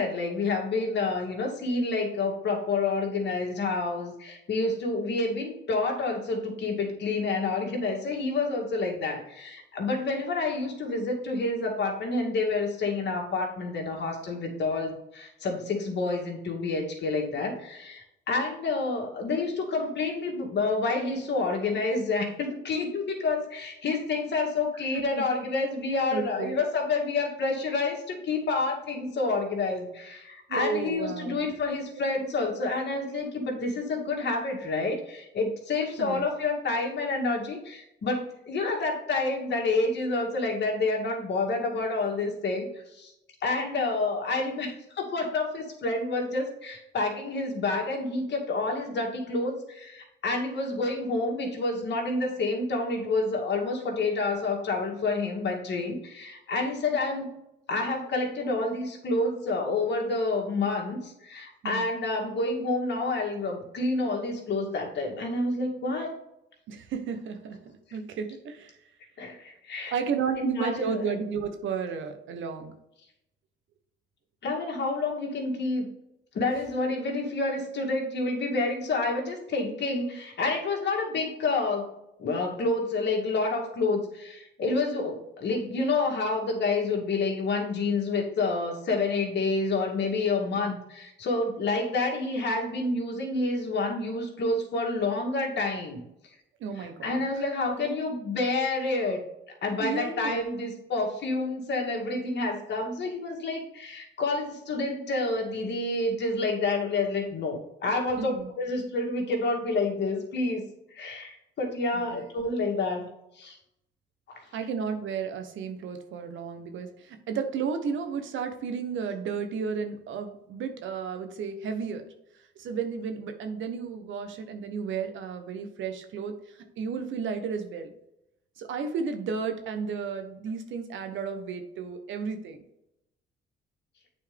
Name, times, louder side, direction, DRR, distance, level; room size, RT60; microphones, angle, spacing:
voice 1, 0.0-43.1 43.4-57.3 57.7-66.1 69.2-69.9 70.4-71.1 74.4-75.9 76.3-81.9 82.2-96.0 96.8-99.3 99.6-110.6 110.9-113.1 113.4-113.6 114.3-114.4, left 3 dB, 60° left, 0 dB, 2.2 m, -29 dB
voice 2, 24.9-25.5 26.1-26.6 30.5-31.5 36.0-36.3 61.6-61.9 66.7-68.7 69.9-72.7 96.6-97.3 99.8-100.4 108.2-108.5 111.9-112.2 114.5-122.0 122.6-127.9 128.6-132.6, right 6 dB, 75° right, 7 dB, 1.1 m, -33 dB
8.5 x 4.6 x 3.5 m, 0.84 s
cardioid pair, 90°, 20 cm